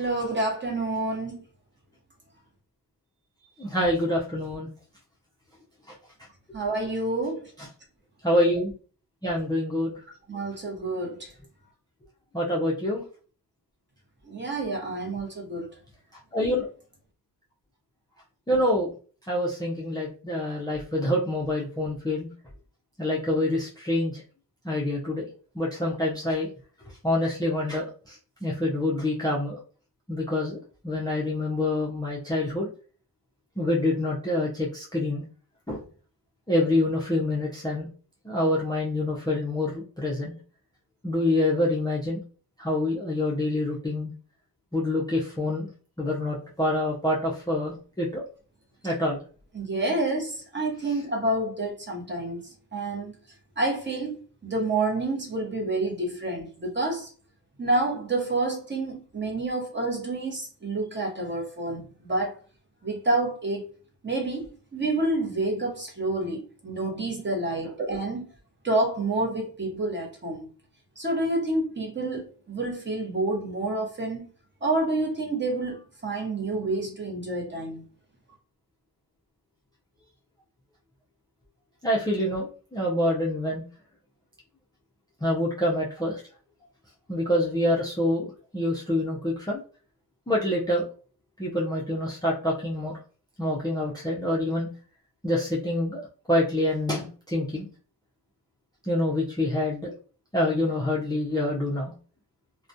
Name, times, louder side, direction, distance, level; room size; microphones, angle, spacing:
voice 1, 0.0-1.4 6.5-7.5 10.3-11.3 14.3-15.7 49.5-53.1 53.6-57.1 57.6-62.4 62.8-63.7 64.0-68.2 68.6-70.5 71.0-74.3 74.6-77.8, right 2 dB, 25° right, 0.8 m, -28 dB
voice 2, 3.6-4.7 5.9-6.0 8.2-8.7 9.2-9.9 12.3-13.0 16.3-16.7 18.5-18.9 19.3-22.3 23.0-24.2 24.6-25.3 25.5-26.5 27.0-29.6 30.1-32.7 33.6-35.2 35.7-35.9 36.5-37.9 38.2-40.3 41.0-42.2 42.6-44.1 44.7-45.7 46.0-48.2 48.8-49.2 81.8-83.6 85.2-86.2 87.1-89.6 90.3-90.9 91.4-92.9 93.4-94.7 95.2-96.0 96.3-97.7 98.9-99.9 100.3-101.9, left 1 dB, 10° left, 0.5 m, -26 dB
2.3 x 2.2 x 2.6 m
cardioid pair, 90°, 42 cm